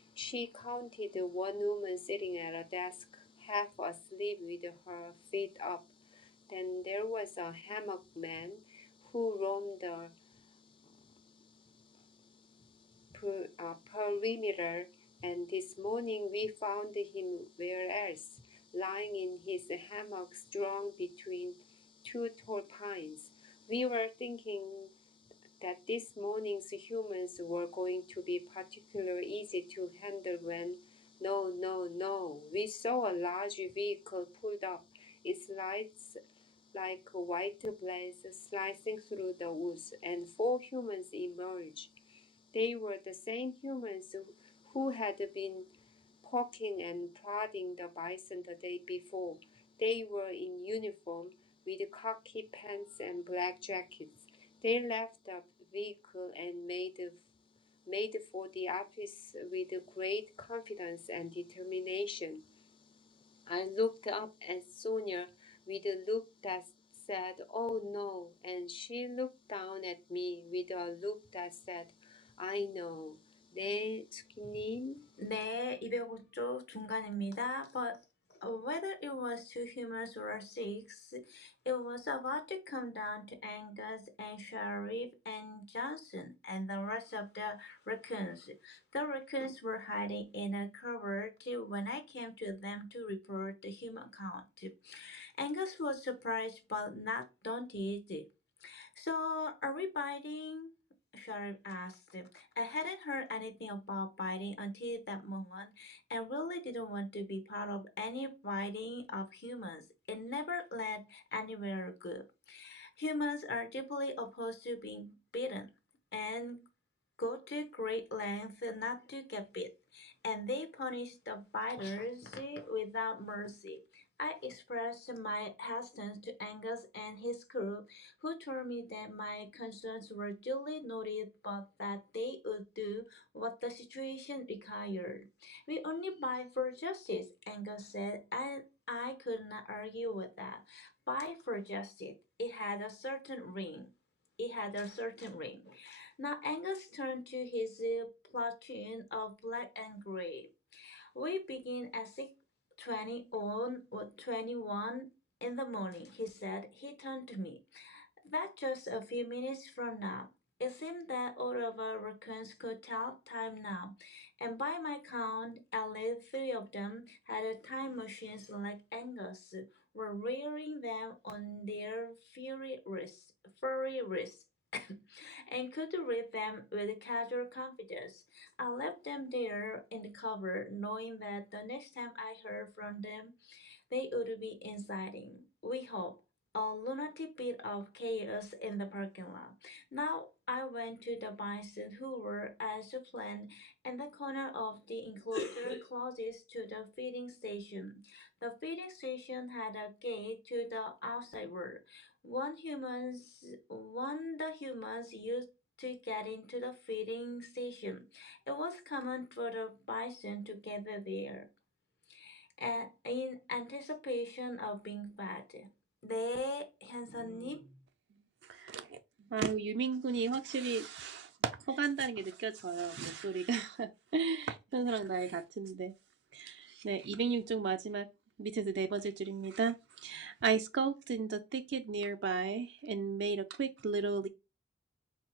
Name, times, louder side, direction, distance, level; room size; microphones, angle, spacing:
voice 1, 0.0-51.3 51.7-55.4 55.7-57.1 57.9-66.6 67.1-75.2, left 3 dB, 30° left, 0.5 m, -39 dB
voice 2, 75.2-78.0 78.3-98.3 98.6-100.7 101.1-115.7 116.1-116.7 117.2-143.9 144.4-152.3 152.8-155.1 155.4-160.3 160.6-169.7 169.9-173.2 173.6-174.4 174.7-186.2 186.5-205.5 205.8-211.5 212.1-215.7 216.0-217.7, left 2 dB, 65° left, 0.9 m, -39 dB
voice 3, 218.4-219.0 219.3-225.9 226.3-228.1 228.4-234.3, right 5 dB, 75° right, 0.4 m, -34 dB
4.4 x 3.9 x 3.0 m
head